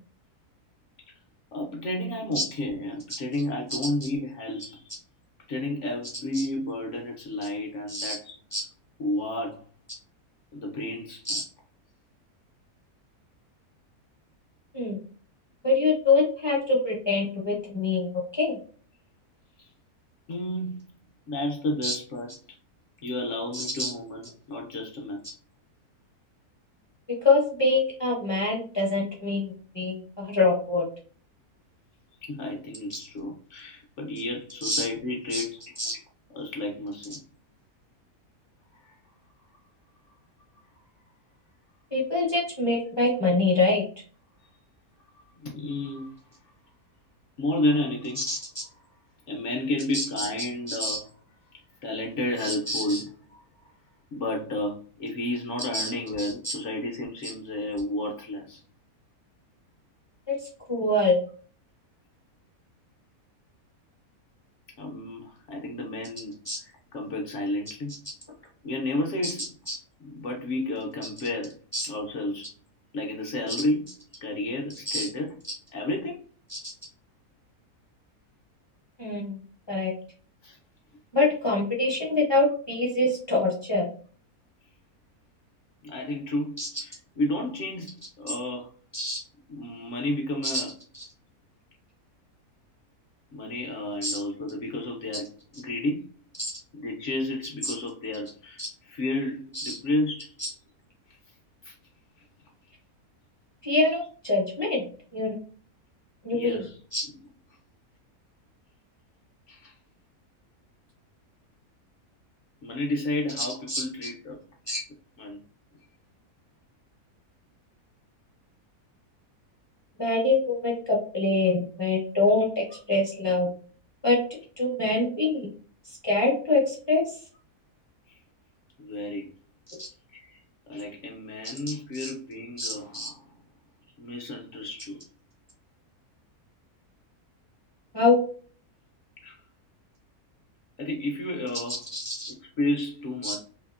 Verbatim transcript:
Uh, trading, I'm okay. Yeah. Trading, I don't need help. Trading, every burden it's light, and that's what the brains. Hmm. But you don't have to pretend with me, okay? Hmm, that's the best part. You allow me to human, not just a man. Because being a man doesn't mean being a robot. I think it's true. But yet society treats us like machine. People judge men by money, right? Mm, more than anything, a man can be kind, uh, talented, helpful, but uh, if he is not earning well, society seems seems uh, worthless. It's cruel. Um, I think the men compare silently. We never say it's, but we uh, compare ourselves, like in the salary, career, status, everything. Hmm, correct. But competition without peace is torture. I think true. We don't change. Uh, money become a money, uh, and also the because of they are greedy. They chase it because of they are feared, depressed. Fear of judgment, you, you mean? Yes, money decide how people treat us. Man, Many women complain men don't express love. But do men feel scared to express? very like a man fear being uh, misunderstood. How? I think if you uh, express too much,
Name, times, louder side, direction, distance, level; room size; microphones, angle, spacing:
voice 1, 1.5-4.9 5.5-8.4 9.0-9.6 10.5-11.4 19.6-19.7 20.3-20.8 21.3-22.6 23.0-25.2 32.2-35.6 36.3-37.2 38.8-39.0 45.4-46.3 47.4-48.2 49.3-51.1 51.5-53.4 54.1-58.6 64.8-67.9 68.6-69.4 70.0-71.5 71.8-72.5 72.9-73.9 74.2-75.3 75.7-76.2 80.4-80.6 85.8-88.7 89.5-90.7 93.3-95.3 95.5-96.1 96.7-100.3 101.1-101.2 101.6-101.8 103.7-103.8 106.3-106.7 107.1-107.2 109.5-109.7 112.6-114.4 115.2-115.4 128.1-128.2 128.8-129.3 130.1-130.4 130.7-133.3 134.0-135.0 139.2-139.4 140.8-141.8 142.6-143.4, left 1 dB, 65° left, 0.8 m, -31 dB
voice 2, 15.6-18.6 21.8-21.9 23.5-23.9 27.2-30.8 32.9-33.0 34.6-34.8 35.3-35.4 35.8-36.0 41.9-43.8 48.2-48.4 49.9-50.0 50.7-51.0 52.4-53.0 55.7-55.9 56.2-56.5 60.3-60.4 60.7-61.2 66.5-66.6 69.2-69.3 69.7-69.8 71.7-71.9 74.9-75.1 76.5-76.6 79.0-79.4 79.7-79.9 81.1-83.9 86.6-86.7 88.9-89.2 90.4-90.6 94.0-94.2 96.4-96.5 97.7-97.8 98.6-98.7 99.5-99.8 100.4-100.5 103.6-104.8 105.1-105.4 106.2-106.6 106.9-107.0 113.4-113.8 114.7-114.8 120.0-123.5 124.0-124.2 124.6-125.5 126.0-127.0 129.8-129.9 131.9-132.1 132.6-133.1 137.9-138.2 141.9-142.3 143.2-143.3, left 2 dB, 30° left, 0.4 m, -25 dB
2.7 x 2.7 x 2.3 m
omnidirectional pair, 1.6 m